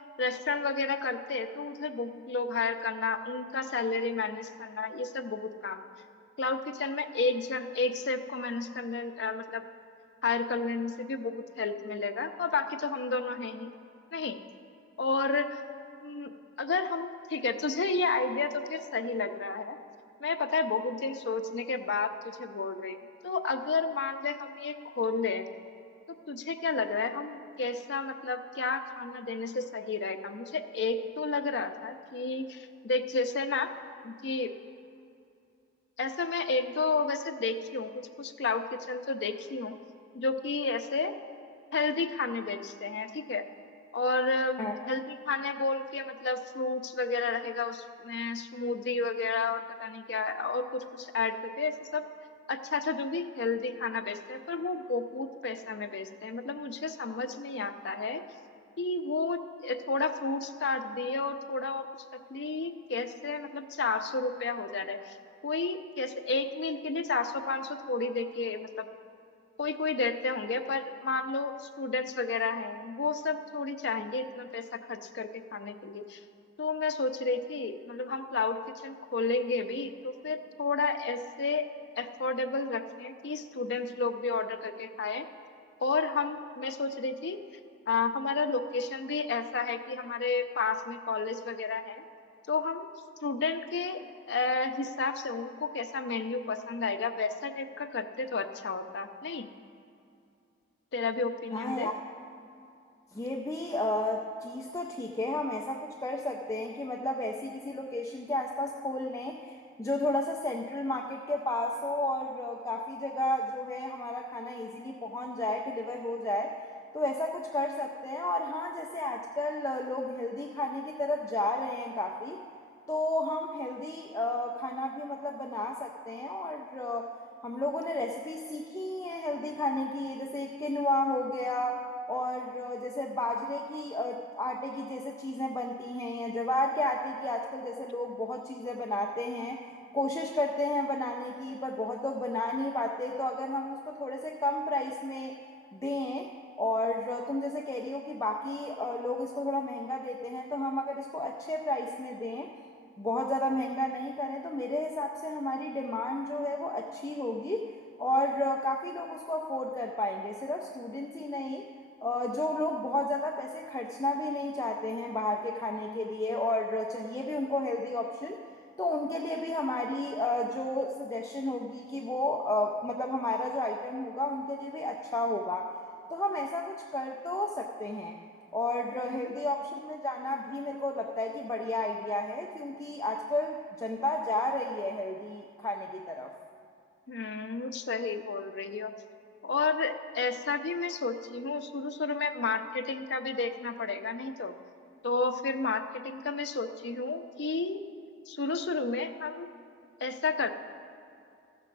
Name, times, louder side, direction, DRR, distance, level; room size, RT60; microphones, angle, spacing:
voice 1, 0.2-5.8 6.4-9.6 10.2-13.7 14.1-14.4 15.0-15.6 16.0-16.3 16.6-19.8 20.2-23.0 23.2-25.5 26.3-33.7 34.0-34.5 36.0-37.9 38.2-39.8 40.1-41.1 41.7-43.4 43.9-52.0 52.5-58.2 58.8-61.9 62.3-65.2 65.4-68.9 69.6-76.2 76.6-78.6 78.8-81.7 82.0-85.2 85.8-87.4 87.9-92.0 92.5-92.9 93.2-94.0 94.3-99.5 100.9-101.9 179.2-179.3 187.1-188.9 189.4-194.5 195.0-197.8 198.3-199.5 200.0-200.5, left 4 dB, 70° left, 9 dB, 0.5 m, -31 dB
voice 2, 101.5-102.0 103.1-116.6 116.9-122.4 122.9-127.1 127.4-131.8 132.1-139.6 139.9-145.4 145.7-146.3 146.6-152.5 153.0-157.7 158.0-161.6 162.0-168.4 168.8-175.7 176.1-178.2 178.5-186.3, left 1 dB, 15° left, 1 dB, 0.4 m, -32 dB
14.5 x 6.8 x 4.6 m, 2.5 s
head